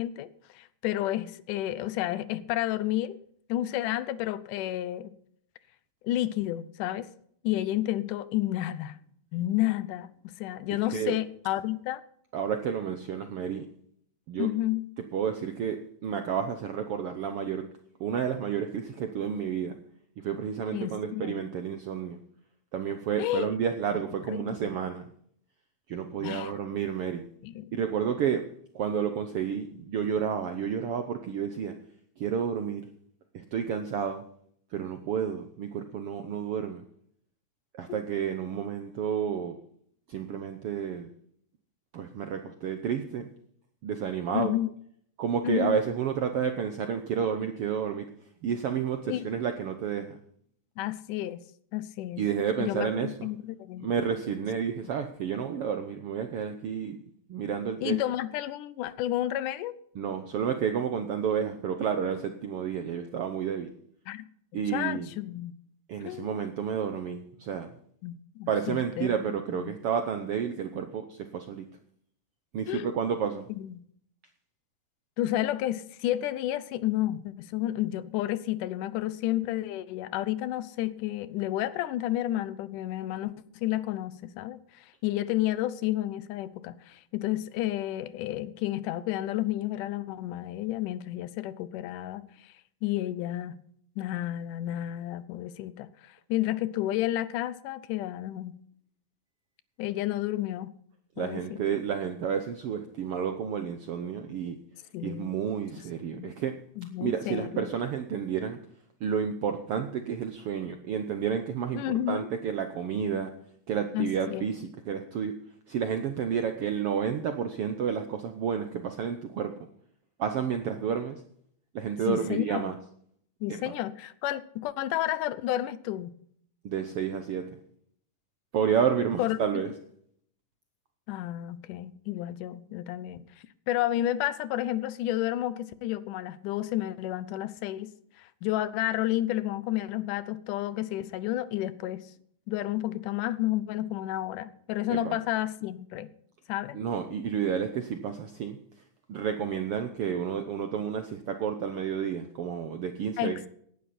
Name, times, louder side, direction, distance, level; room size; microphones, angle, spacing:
voice 1, 0.0-3.2 3.5-5.1 6.0-7.1 7.4-9.0 9.3-12.0 14.4-14.9 20.7-21.5 23.2-23.5 24.3-24.7 26.2-26.5 27.4-27.7 37.9-38.0 44.3-44.7 45.4-45.8 49.1-49.3 50.8-51.4 51.7-52.3 52.6-53.9 57.8-59.8 64.1-64.3 64.7-65.5 66.0-66.3 68.0-69.1 69.6-69.7 72.7-72.9 73.5-73.8 75.2-92.5 92.8-93.6 94.0-98.6 99.8-100.7 101.2-101.6 104.9-105.4 106.1-106.4 106.8-107.7 111.7-112.3 113.9-114.5 122.1-122.7 123.4-126.1 129.2-129.4 131.1-133.3 133.7-137.9 138.2-142.1 142.5-146.1 146.5-146.8 153.2-153.5, left 14 dB, 80° left, 2.2 m, -31 dB
voice 2, 10.7-11.2 12.3-13.7 14.3-14.5 15.1-17.7 18.0-19.8 20.2-22.2 22.7-25.1 25.9-27.2 27.7-28.5 28.7-31.7 32.2-32.8 33.3-34.2 34.7-36.8 37.7-39.5 40.1-41.1 41.9-43.3 43.8-44.5 45.2-48.1 48.4-50.2 52.2-53.3 53.8-57.0 57.3-58.0 59.9-63.7 64.5-65.1 65.9-67.7 68.5-71.7 72.5-73.5 101.2-104.6 105.0-106.6 107.0-108.6 109.0-113.3 113.7-115.4 115.7-119.5 120.2-121.2 121.7-122.7 123.5-123.7 126.6-127.6 128.5-129.7 144.9-145.2 146.7-148.6 149.1-153.5, right 7 dB, 75° right, 1.3 m, -30 dB
17.0 x 11.0 x 4.2 m
omnidirectional pair, 3.7 m